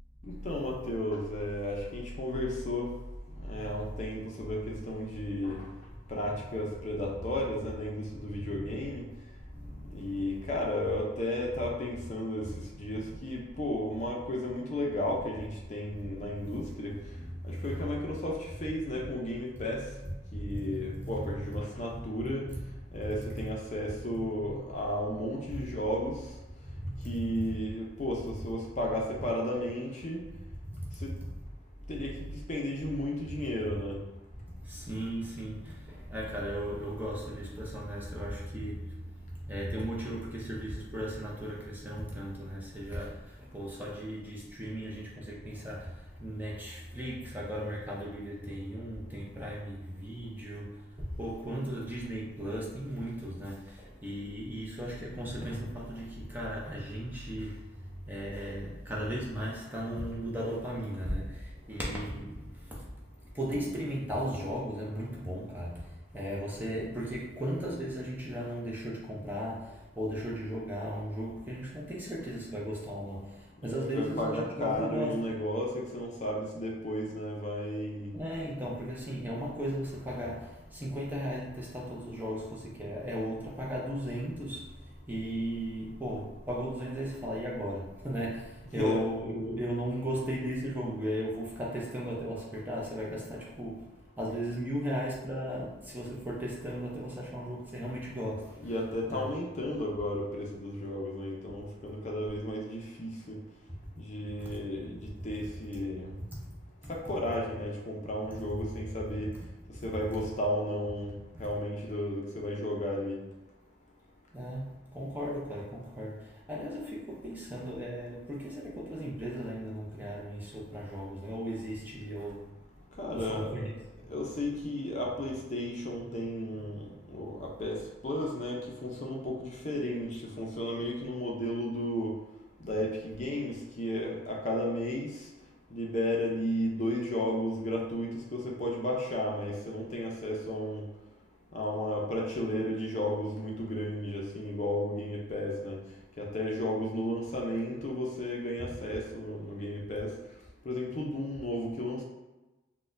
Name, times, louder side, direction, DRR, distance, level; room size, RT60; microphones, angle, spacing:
voice 1, 0.2-2.9 3.4-5.7 6.1-9.0 9.9-16.9 17.4-19.8 20.3-22.4 22.9-26.1 27.0-30.2 31.9-34.0 73.6-78.1 88.7-89.0 98.6-103.3 104.0-106.1 106.9-109.3 109.8-111.1 111.4-113.2 123.0-123.6 124.1-127.8 128.0-132.1 132.6-135.1 135.7-140.8 141.5-145.8 146.2-150.1 150.7-152.0, left 1 dB, 40° left, -1 dB, 0.5 m, -34 dB
voice 2, 8.3-8.8 9.5-10.3 12.4-12.6 12.9-13.4 16.0-18.2 19.5-19.6 20.1-21.6 21.9-22.7 23.1-23.5 24.2-24.6 25.5-25.6 26.7-27.1 27.4-27.5 30.6-30.9 31.8-31.9 34.6-39.2 39.5-57.7 58.1-62.9 63.3-75.3 77.1-77.2 78.1-84.7 85.1-93.9 94.2-98.7 99.1-99.3 104.4-104.5 114.3-122.5 123.1-123.7 127.1-127.3, equal, 10° right, -4 dB, 0.5 m, -37 dB
3.9 x 2.2 x 2.5 m, 1.0 s
head